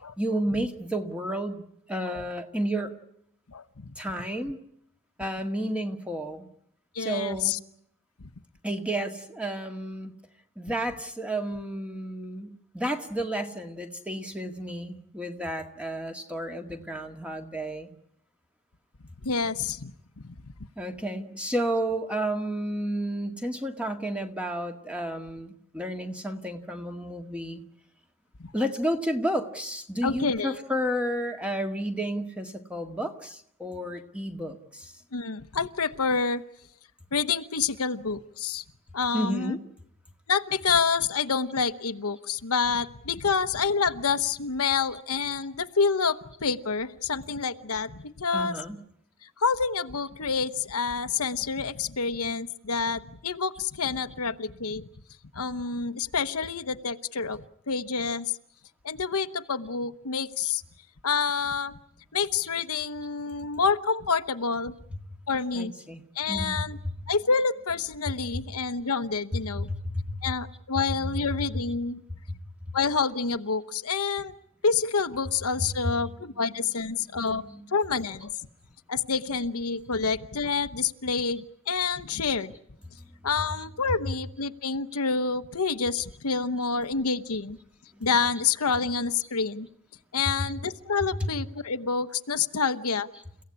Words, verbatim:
You make the world uh, in your time uh, meaningful. So Yes. I guess um, that's um, that's the lesson that stays with me with that uh, story of the Groundhog Day. Yes. Okay, so um, since we're talking about um, learning something from a movie, let's go to books. Do you Okay. prefer uh, reading physical books or ebooks? Mm, I prefer reading physical books. Um, Mm-hmm. Not because I don't like ebooks, but because I love the smell and the feel of paper, something like that. Uh Because huh. holding a book creates a sensory experience that ebooks cannot replicate, um, especially the texture of pages and the weight of a book makes uh, makes reading more comfortable for I me, see. and I feel it personally and grounded. You know, uh, while you're reading while holding a books, and physical books also provide a sense of permanence as they can be collected, displayed, and shared. Um, for me, flipping through pages feel more engaging than scrolling on a screen, and the smell of paper evokes nostalgia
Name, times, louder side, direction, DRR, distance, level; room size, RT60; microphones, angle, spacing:
voice 1, 0.2-1.6 1.9-3.0 4.0-4.6 5.2-6.5 7.0-7.6 8.6-10.1 10.6-17.9 20.8-27.6 28.5-34.9 39.1-39.6 48.3-48.8 65.5-66.9 68.1-68.2 69.6-70.3 70.9-71.4 72.3-72.4 75.8-77.7 87.9-88.1 90.4-90.5, equal, 5° right, 5 dB, 1.8 m, -32 dB
voice 2, 3.5-3.9 6.9-7.6 19.2-19.9 20.2-20.3 28.4-28.5 30.0-30.6 35.1-36.4 37.1-38.6 38.9-39.6 40.3-48.6 49.4-54.8 55.3-58.3 58.8-60.6 61.0-61.7 62.1-64.7 65.3-65.7 66.1-66.8 67.1-69.7 70.2-72.0 72.7-74.3 74.6-77.4 77.7-78.3 78.9-82.5 83.2-87.6 88.0-89.7 90.1-93.1, left 5 dB, 85° left, 9 dB, 1.0 m, -28 dB
30.0 x 16.0 x 9.8 m, 0.75 s
head